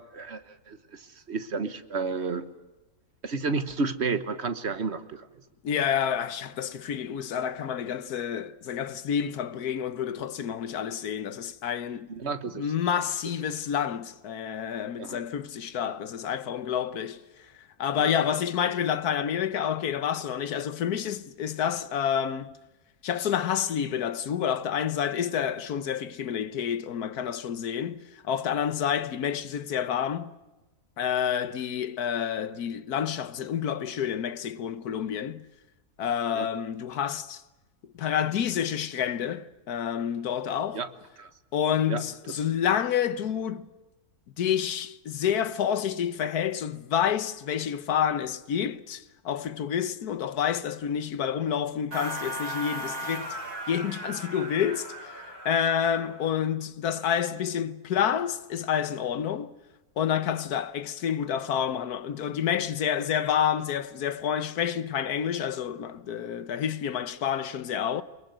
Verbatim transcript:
es ist ja nicht, äh, es ist ja nicht zu spät, man kann es ja immer noch bereisen. Ja, ja, ich habe das Gefühl, in den U S A, da kann man eine ganze, sein ganzes Leben verbringen und würde trotzdem noch nicht alles sehen. Das ist ein ja, das ist massives Land äh, mit ja. seinen fünfzig Staaten. Das ist einfach unglaublich. Aber ja, was ich meinte mit Lateinamerika, okay, da warst du noch nicht. Also für mich ist, ist das, ähm, ich habe so eine Hassliebe dazu, weil auf der einen Seite ist da schon sehr viel Kriminalität und man kann das schon sehen. Auf der anderen Seite, die Menschen sind sehr warm. Äh, die, äh, die Landschaften sind unglaublich schön in Mexiko und Kolumbien. Ähm, du hast paradiesische Strände ähm, dort auch. Ja. Und ja. solange du dich sehr vorsichtig verhältst und weißt, welche Gefahren es gibt, auch für Touristen, und auch weißt, dass du nicht überall rumlaufen kannst, jetzt nicht in jeden Distrikt gehen kannst, wie du willst, ähm, und das alles ein bisschen planst, ist alles in Ordnung. Und dann kannst du da extrem gute Erfahrungen machen. Und, und die Menschen sehr, sehr warm, sehr, sehr freundlich, sprechen kein Englisch. Also äh, da hilft mir mein Spanisch schon sehr auch.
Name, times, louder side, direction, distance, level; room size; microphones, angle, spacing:
voice 1, 0.0-2.5 3.2-5.2 12.1-12.6 15.0-15.2 18.0-18.1 36.3-36.5 40.7-40.9 41.2-41.3 41.9-42.0, right 4 dB, 45° right, 1.5 m, -31 dB
voice 2, 5.6-12.1 12.5-17.2 17.8-22.5 23.0-30.3 31.0-35.4 36.0-37.4 38.0-40.8 41.5-43.7 44.4-53.4 53.7-54.9 55.1-59.5 60.0-68.0, left 8 dB, 80° left, 1.5 m, -29 dB
sound 1, 51.9-56.4, right 1 dB, 80° right, 4.1 m, -37 dB
24.5 x 22.0 x 8.0 m
omnidirectional pair, 1.6 m